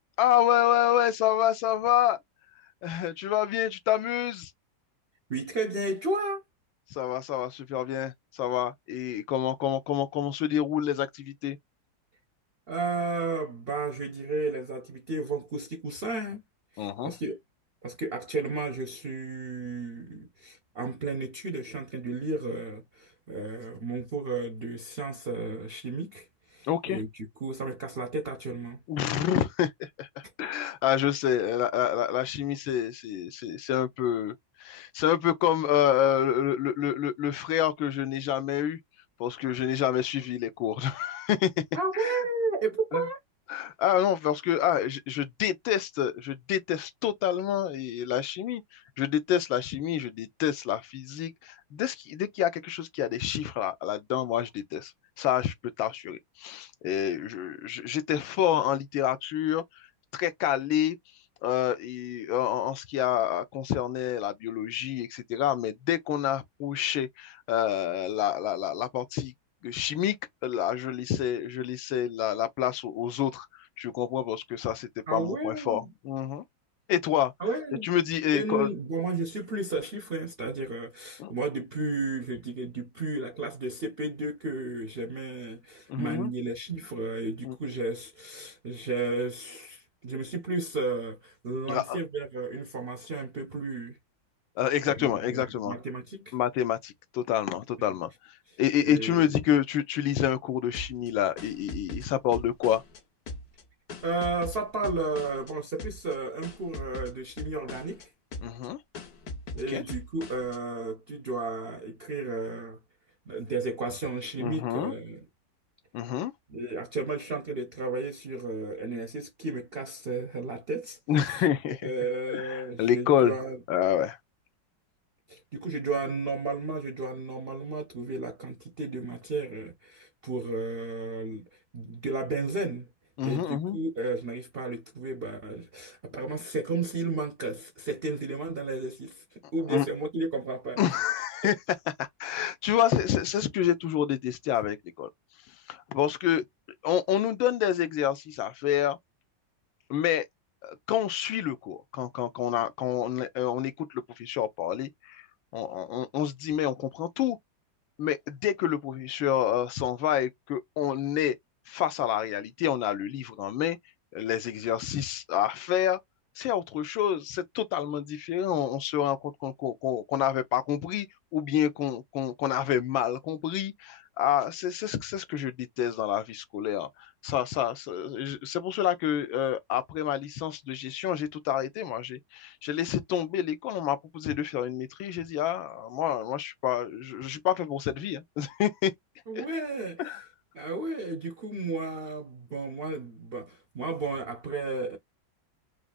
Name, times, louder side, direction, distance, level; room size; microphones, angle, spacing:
voice 1, 0.2-2.2 2.8-4.5 6.9-11.6 16.8-17.1 26.6-27.0 28.9-38.8 39.2-41.5 41.9-42.2 42.9-43.1 43.5-54.9 55.2-59.6 60.1-61.0 61.4-69.3 69.6-70.2 70.4-76.4 76.9-77.3 77.8-78.7 81.2-81.3 85.9-86.3 87.4-87.5 91.7-92.0 94.6-95.7 96.3-102.8 108.4-108.8 109.7-109.8 114.4-114.9 115.9-116.3 121.1-121.9 122.3-123.3 123.7-124.2 133.2-133.8 139.7-139.9 140.8-141.5 142.0-145.1 145.7-146.4 146.8-149.0 149.9-150.2 150.6-155.3 155.5-157.4 158.0-161.4 161.7-163.8 164.1-166.0 166.4-171.1 171.3-188.9 189.3-189.5 190.0-190.2, left 11 dB, 85° left, 1.4 m, -28 dB
voice 2, 5.3-6.4 12.7-16.4 16.7-17.4 17.8-28.8 41.7-43.2 75.1-75.9 77.4-77.9 78.3-94.0 94.8-96.4 97.9-98.0 98.8-99.4 104.0-108.0 109.5-112.8 113.3-115.2 116.5-121.5 121.8-123.6 125.3-132.9 133.2-140.8 189.3-190.2 190.5-195.0, right 3 dB, 65° right, 0.5 m, -33 dB
sound 1, 100.7-103.0 103.3-105.5 105.8-106.1 106.4-108.0 108.3-108.7 108.9-110.6, left 2 dB, 55° left, 1.3 m, -40 dB
4.8 x 2.5 x 2.3 m
omnidirectional pair, 2.1 m